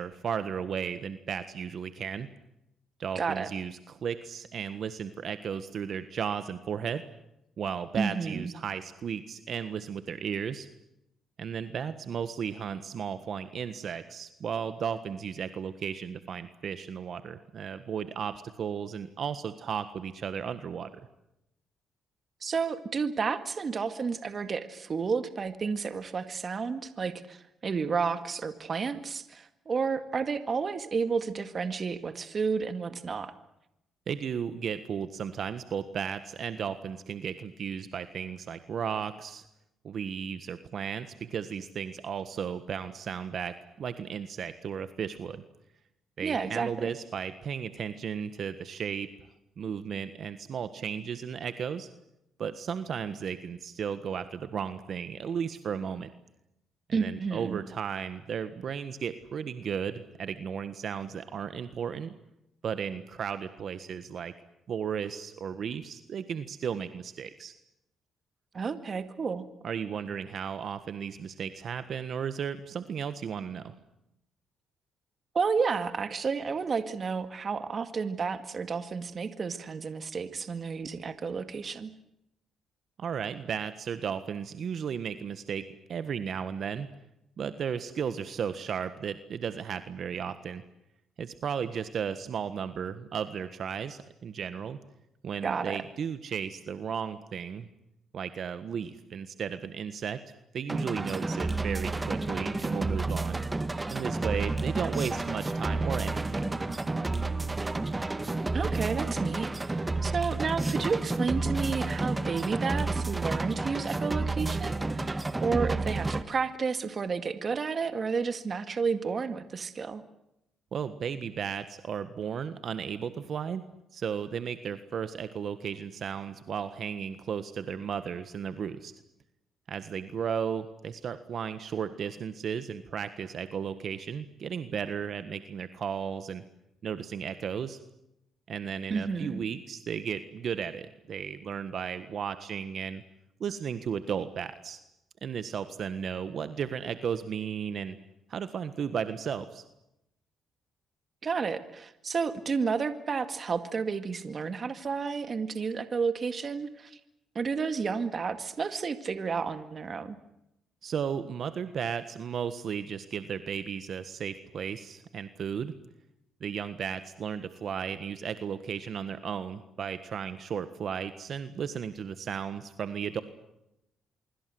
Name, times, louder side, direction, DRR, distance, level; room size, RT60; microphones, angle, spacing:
voice 1, 0.0-2.3 3.0-7.0 7.6-10.7 11.4-20.9 34.1-39.4 39.8-45.4 46.2-49.1 49.6-51.9 52.4-56.1 56.9-62.1 62.6-64.3 64.7-67.5 69.6-73.7 83.0-85.6 85.9-86.9 87.4-90.6 91.2-94.8 95.2-97.7 98.1-100.2 100.5-103.4 103.9-106.4 120.7-123.6 123.9-128.9 129.7-136.4 136.8-137.8 138.5-143.0 143.4-144.8 145.2-148.0 148.3-149.6 160.8-165.7 166.4-173.2, right 7 dB, 60° right, 11 dB, 1.5 m, -34 dB
voice 2, 3.2-3.5 7.9-8.5 22.4-33.3 46.2-46.9 56.9-57.6 68.5-69.5 75.3-81.9 95.4-95.8 108.5-120.0 138.9-139.4 151.2-157.0 157.4-160.2, right 5 dB, 40° right, 10 dB, 2.0 m, -31 dB
sound 1, 100.7-116.2, right 2 dB, 20° right, 1.9 m, -30 dB
25.5 x 23.5 x 7.9 m, 0.84 s
cardioid pair, 90°, 0 cm